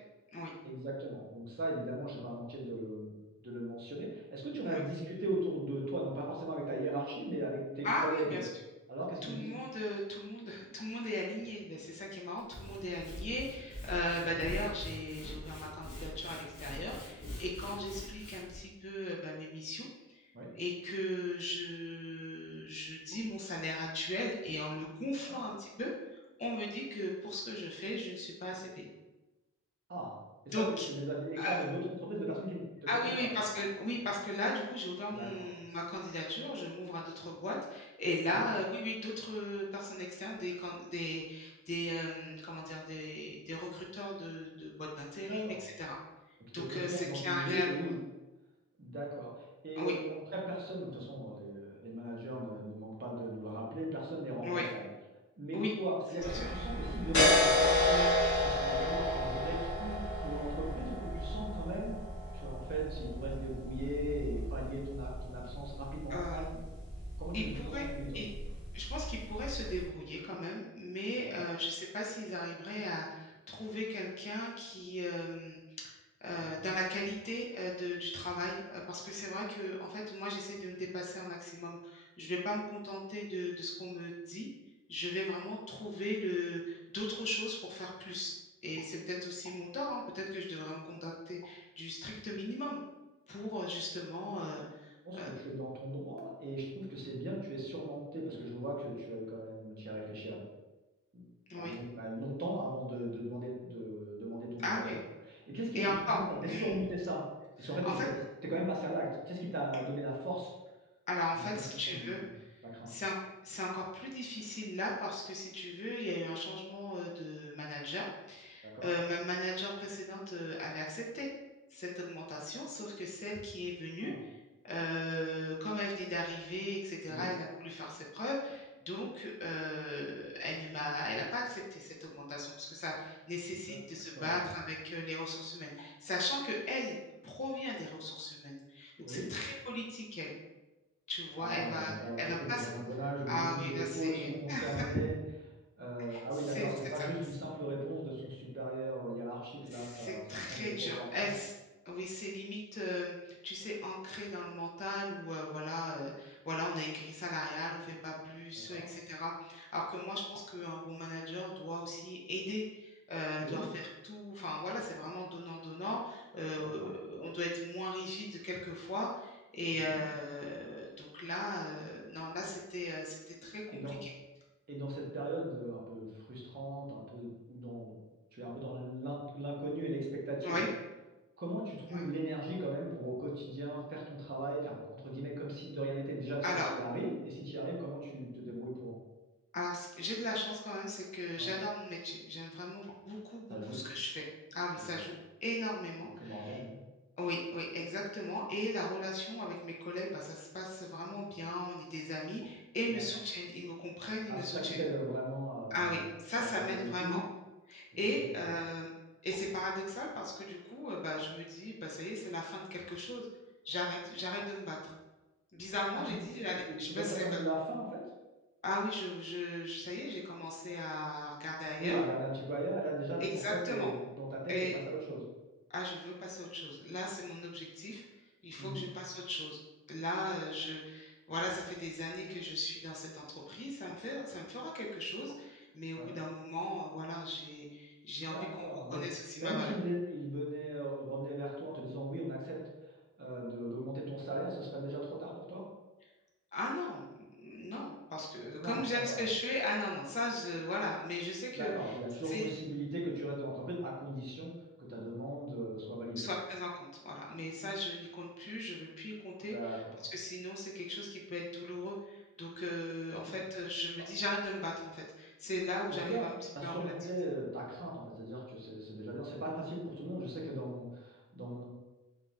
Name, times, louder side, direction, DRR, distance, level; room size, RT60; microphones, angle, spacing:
voice 1, 0.6-3.1 3.4-8.4 8.9-9.5 14.4-14.5 20.3-20.5 25.2-25.3 29.9-30.2 30.5-33.3 35.1-35.5 38.3-38.4 45.2-45.6 46.6-48.0 48.8-54.9 55.4-58.0 58.4-61.9 62.3-66.6 67.2-68.2 71.2-71.4 95.0-100.4 101.1-101.3 101.5-104.9 105.3-107.2 107.6-107.9 108.4-110.5 111.4-112.2 112.6-112.9 118.6-118.9 124.0-124.2 127.1-127.3 133.7-133.8 134.2-134.4 139.0-139.3 141.4-145.2 145.8-151.3 158.7-158.9 163.4-163.6 166.6-166.9 169.7-170.0 173.7-174.0 174.7-178.0 178.3-180.6 181.4-186.5 186.7-189.0 191.4-191.5 193.5-193.8 194.8-195.0 196.2-196.8 202.9-203.0 204.3-206.0 206.4-207.2 207.9-208.5 216.7-218.0 221.8-225.2 228.6-228.9 236.0-236.2 238.2-239.1 239.3-242.6 243.2-245.7 248.6-249.2 251.5-254.5 254.8-256.3 259.5-260.0 263.2-263.4 265.9-271.6, right 1 dB, 45° right, -3 dB, 0.6 m, -39 dB
voice 2, 7.8-8.5 9.2-20.2 20.5-28.9 30.5-30.9 31.4-31.6 32.9-46.0 46.5-47.7 49.8-49.9 54.4-54.7 55.5-55.7 56.3-56.5 66.1-66.4 67.3-67.9 68.1-68.3 68.7-84.5 84.9-88.3 88.6-92.8 93.3-95.3 101.5-101.7 104.6-105.0 105.7-106.2 106.4-106.7 107.6-108.1 111.1-112.4 112.9-113.1 113.4-121.3 121.7-124.4 124.6-140.3 141.1-142.8 143.3-145.0 146.1-146.7 149.7-151.5 151.9-174.1 180.4-180.7 181.9-182.0 186.4-186.7 189.5-194.3 194.5-195.2 195.4-196.6 197.2-204.8 205.7-207.2 207.7-208.9 209.2-213.3 213.6-214.9 215.5-217.3 218.6-222.0 223.2-223.9 224.5-224.8 225.7-228.0 228.4-229.6 229.9-239.7 246.5-247.1 247.4-251.9 252.3-252.5 256.2-259.8 260.1-266.3 266.6-266.9, left 1 dB, 30° left, -2 dB, 0.4 m, -38 dB
Sawing / Wood, 12.4-18.6, left 1 dB, 80° left, 1.0 m, -44 dB
sound 1, 56.2-69.8, left 1 dB, 55° left, 1.1 m, -33 dB
2.5 x 2.3 x 3.1 m, 1.1 s
head